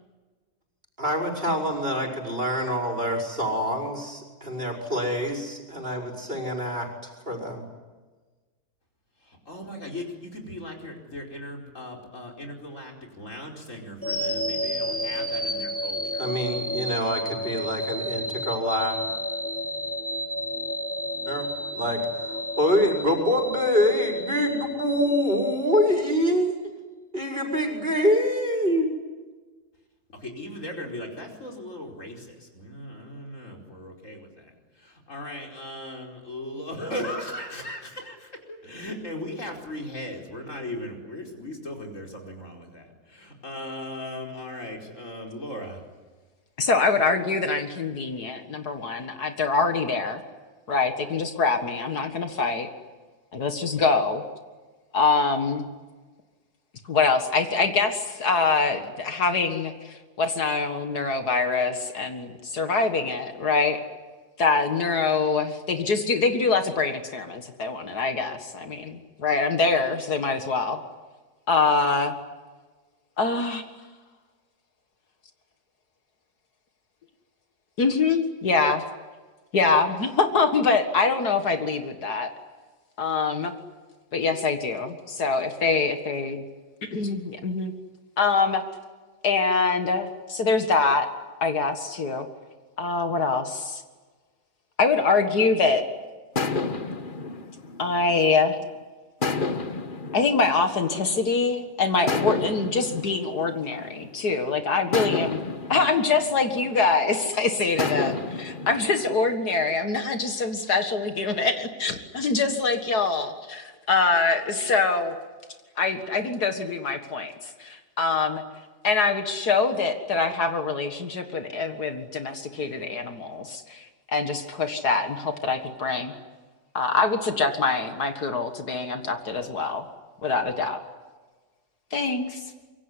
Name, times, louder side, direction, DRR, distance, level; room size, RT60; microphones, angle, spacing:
voice 1, 1.0-7.6 16.2-19.0 21.3-26.7 27.1-28.9, equal, 35° right, 1 dB, 5.6 m, -25 dB
voice 2, 9.2-16.3 30.1-45.8, left 1 dB, 50° left, 4 dB, 5.3 m, -38 dB
sound 1, 14.0-26.1, equal, 10° left, 2.7 m, -31 dB
voice 3, 46.6-50.2 50.7-52.7 53.3-54.2 54.9-55.7 56.9-63.8 64.4-70.8 71.5-72.1 73.2-73.6 77.8-78.8 79.5-82.3 83.0-83.5 84.1-86.4 86.9-87.7 88.2-88.6 89.2-91.1 91.4-92.3 92.8-93.8 94.8-95.8 97.8-98.6 100.1-105.4 105.7-115.2 115.8-118.4 118.8-123.9 124.1-126.1 126.7-129.8 130.2-130.8 131.9-132.4, left 4 dB, 75° left, 7 dB, 2.3 m, -24 dB
sound 2, 95.4-95.8 96.4-98.6 99.2-101.5 102.1-104.2 104.9-107.2 107.8-109.3, left 3 dB, 35° left, 1.4 m, -31 dB
26.0 x 23.5 x 9.8 m, 1.3 s
omnidirectional pair, 1.7 m